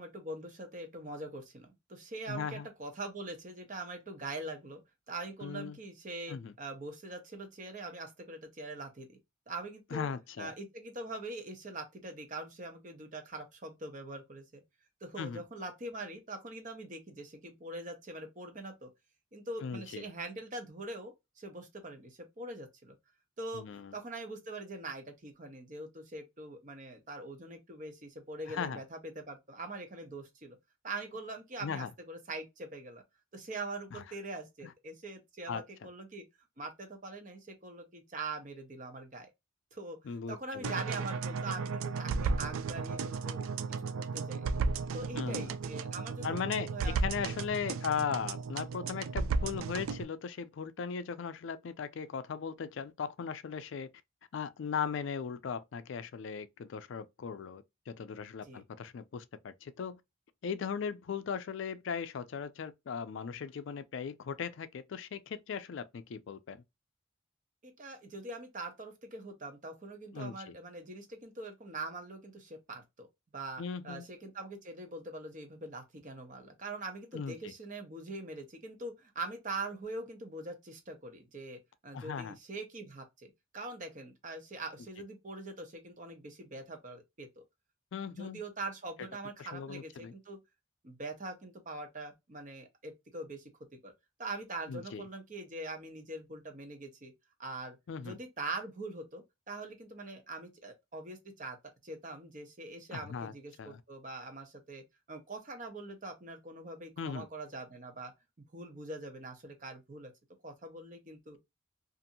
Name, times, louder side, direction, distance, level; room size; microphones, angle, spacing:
voice 1, 0.0-4.8 5.1-9.2 9.5-10.1 10.4-14.6 15.0-18.9 19.3-22.9 23.4-30.6 30.8-33.0 33.3-36.2 36.6-39.3 39.7-40.0 40.3-43.4 43.8-44.5 44.9-47.0 58.4-58.6 67.6-73.1 73.3-87.4 88.1-90.4 90.8-93.9 94.2-97.1 97.4-108.1 108.5-110.1 110.4-111.4, right 2 dB, 40° right, 0.7 m, -43 dB
voice 2, 2.3-2.7 5.4-5.8 6.3-6.5 9.9-10.5 15.2-15.4 19.6-20.1 23.5-23.9 28.5-28.8 31.6-31.9 33.9-34.0 35.5-35.6 40.1-40.7 45.1-45.5 46.2-53.9 54.3-60.0 60.4-66.6 70.1-70.5 73.6-74.1 77.1-77.5 81.9-82.4 87.9-88.4 89.4-90.1 94.7-95.0 97.9-98.2 102.9-103.3 103.6-103.8 107.0-107.3, left 6 dB, 70° left, 0.4 m, -38 dB
sound 1, 40.6-50.0, right 4 dB, 90° right, 0.3 m, -34 dB
2.7 x 2.5 x 2.6 m
head